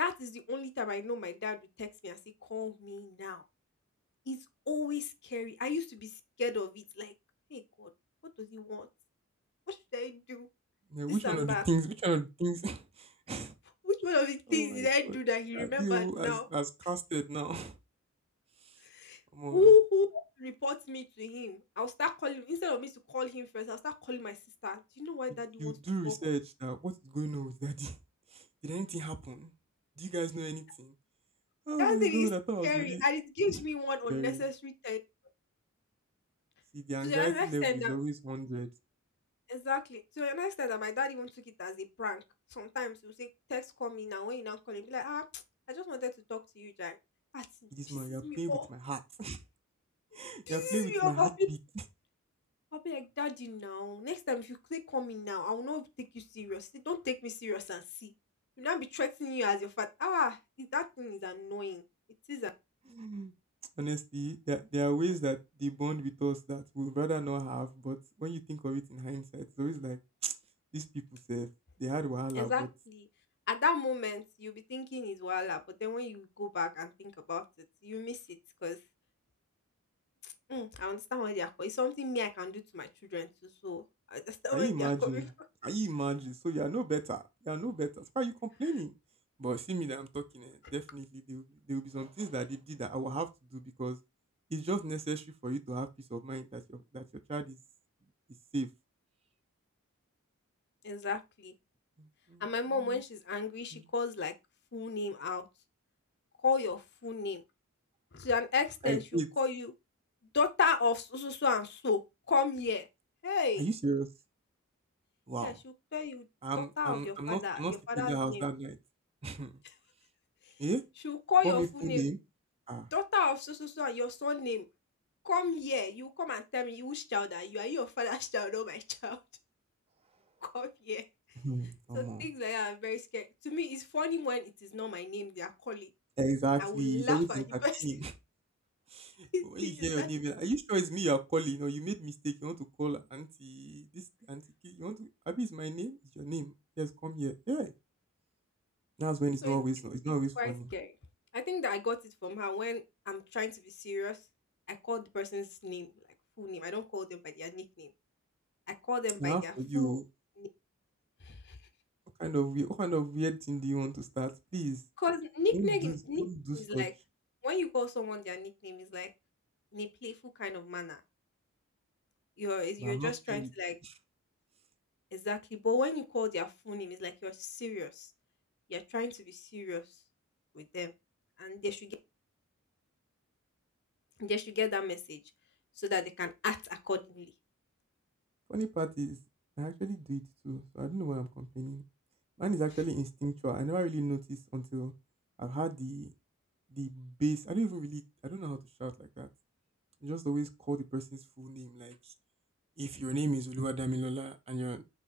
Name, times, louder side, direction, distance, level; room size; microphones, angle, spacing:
voice 1, 0.0-2.2 2.5-3.4 4.3-4.4 4.7-6.1 6.4-7.1 7.5-7.9 8.4-8.9 9.7-10.5 11.1-11.6 13.8-16.4 18.9-19.2 19.5-24.4 24.6-25.7 26.0-26.1 31.8-32.3 32.6-35.0 37.0-37.9 39.5-41.3 41.6-42.2 42.6-45.2 45.7-47.0 47.3-47.5 47.9-48.7 50.5-51.5 52.7-55.8 56.1-58.1 58.6-61.8 62.3-62.5 72.3-73.1 73.5-77.4 77.8-78.8 80.5-83.3 83.6-83.8 84.1-85.3 100.8-101.5 102.4-104.3 104.7-105.5 106.4-107.4 108.1-109.7 110.3-112.0 112.3-112.9 113.2-113.6 115.4-116.3 116.6-118.4 121.0-122.1 122.9-124.6 125.2-129.2 130.5-131.0 131.9-135.9 136.6-137.8 139.3-140.1 149.4-149.6 150.4-150.9 151.3-152.0 152.2-154.2 154.7-155.9 156.4-157.9 158.9-160.0 160.4-160.5 161.3-161.6 165.0-166.2 166.5-166.9 167.4-169.1 169.7-171.0 172.4-173.8 175.1-178.1 178.7-179.8 180.5-180.9 181.4-181.9 184.2-185.2 185.8-187.3, left 4 dB, 50° left, 0.8 m, -33 dB
voice 2, 10.9-13.5 14.5-15.2 15.6-17.7 19.3-19.6 25.6-28.0 28.3-29.5 30.0-30.9 31.7-33.0 34.1-34.4 36.7-38.7 47.7-48.6 48.8-49.4 50.1-51.6 62.9-63.3 63.8-70.3 70.7-71.0 71.3-71.5 71.8-72.7 84.5-85.3 85.6-88.9 89.4-94.0 94.5-97.0 97.3-97.6 98.5-98.7 102.0-102.5 102.8-103.0 103.7-103.8 108.8-109.3 113.6-114.1 115.3-115.6 116.4-118.8 119.2-119.5 120.6-120.8 121.4-122.2 122.7-122.9 131.4-132.3 136.2-138.1 138.9-139.3 139.5-147.7 149.0-150.7 159.2-160.0 162.2-164.8 165.5-166.9 172.8-173.5 173.8-173.9 188.5-189.2 189.6-191.8 192.4-194.9 195.4-196.1 196.7-199.3 200.0-201.9 202.8-204.8, right 2 dB, 30° right, 0.6 m, -35 dB
6.0 x 3.7 x 4.2 m
head